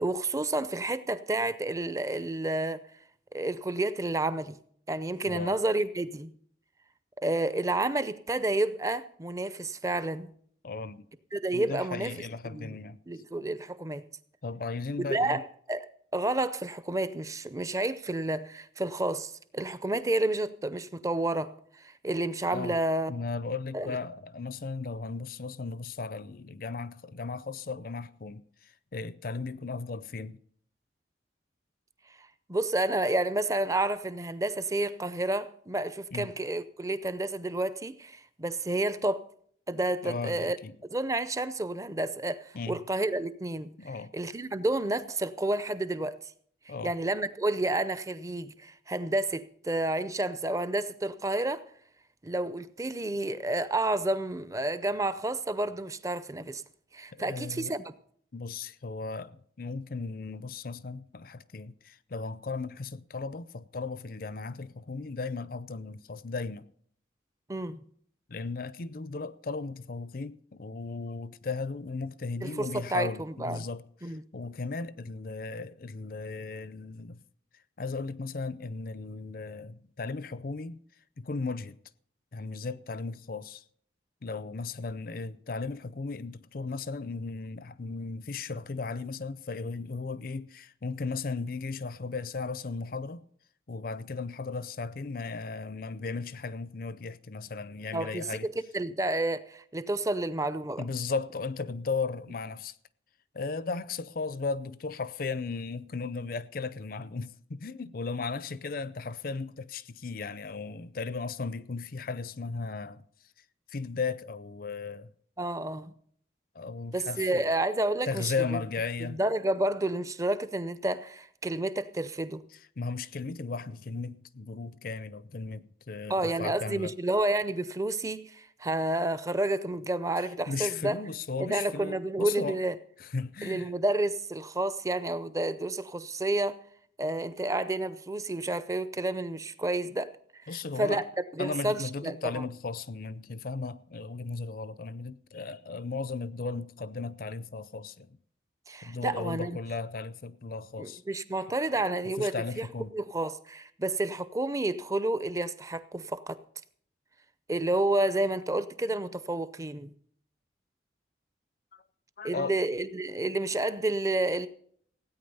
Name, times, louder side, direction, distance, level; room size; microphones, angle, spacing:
voice 1, 0.0-2.8 3.3-4.6 4.9-6.3 7.2-10.3 11.3-12.1 12.5-12.8 13.1-14.0 15.1-15.4 15.7-15.9 16.1-21.5 21.8-23.1 23.7-23.9 32.5-39.2 39.7-40.6 40.9-43.7 44.1-46.2 46.8-51.6 52.2-56.6 56.9-57.8 67.5-67.8 72.4-73.6 74.0-74.2 97.9-98.3 98.7-100.8 115.4-115.9 116.9-118.6 119.1-122.4 126.1-131.0 131.4-132.8 133.4-136.6 137.0-140.4 140.8-141.1 141.3-142.4 148.7-149.6 150.8-152.7 152.9-156.4 157.5-159.9 162.2-164.5, right 2 dB, 20° right, 0.6 m, -30 dB
voice 2, 5.3-5.6 10.6-11.1 11.5-13.0 14.4-15.4 22.5-22.8 23.1-30.4 36.1-36.3 40.0-40.8 42.5-42.8 43.8-44.1 46.7-46.9 57.1-57.7 58.3-66.7 68.3-77.2 77.8-80.8 81.2-81.8 82.3-83.6 84.2-93.2 93.7-98.5 100.8-102.8 103.3-113.1 113.7-115.1 116.5-117.5 118.1-119.2 122.8-126.9 130.5-132.6 133.0-133.7 140.5-141.0 141.4-148.2 148.8-151.0 151.8-153.0 161.7-161.8 162.2-162.6, left 4 dB, 50° left, 0.5 m, -36 dB
16.5 x 9.3 x 5.5 m
head